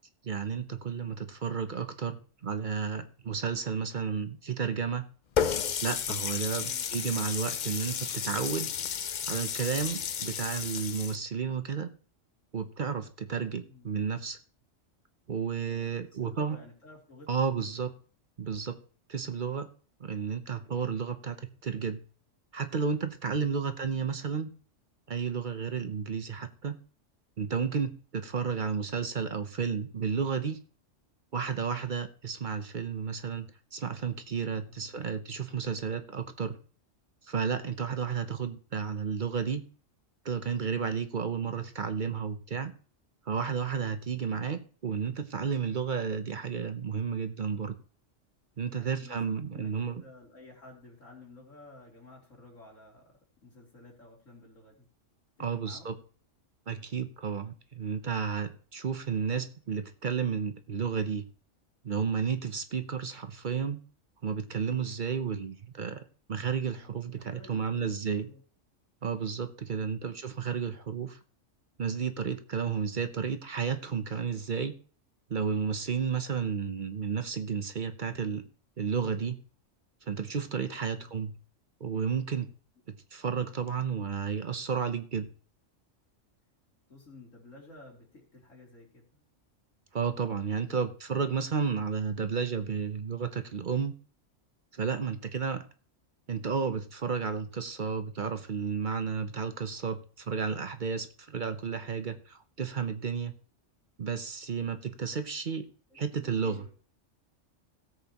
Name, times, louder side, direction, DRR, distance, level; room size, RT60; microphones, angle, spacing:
voice 1, 0.2-2.2 2.4-5.0 5.8-8.7 9.2-11.9 12.5-14.4 15.3-16.6 17.3-17.9 18.4-18.8 19.1-19.7 20.0-22.0 22.5-24.5 25.1-26.8 27.4-30.6 31.3-36.6 37.2-39.6 40.2-42.7 43.3-47.8 48.6-50.0 55.4-55.9 56.7-61.3 61.8-63.8 64.2-66.0 66.3-68.3 69.0-71.2 71.8-74.7 75.3-78.4 78.8-79.4 80.1-81.4 81.8-82.5 82.9-85.3 89.9-93.9 94.7-95.6 96.3-103.3 104.0-105.7 105.9-106.6, right 6 dB, 45° right, 8 dB, 0.8 m, -32 dB
Water tap faucet, 5.4-11.2, left 8 dB, 55° left, 0.5 m, -32 dB
voice 2, 6.5-6.9 13.7-14.0 15.6-17.5 34.4-34.9 48.7-54.9 55.4-55.9 66.7-68.4 80.7-81.2 86.9-89.2 105.9-106.7, left 2 dB, 80° left, -1 dB, 3.3 m, -53 dB
17.5 x 7.7 x 2.9 m, 0.41 s
omnidirectional pair, 1.3 m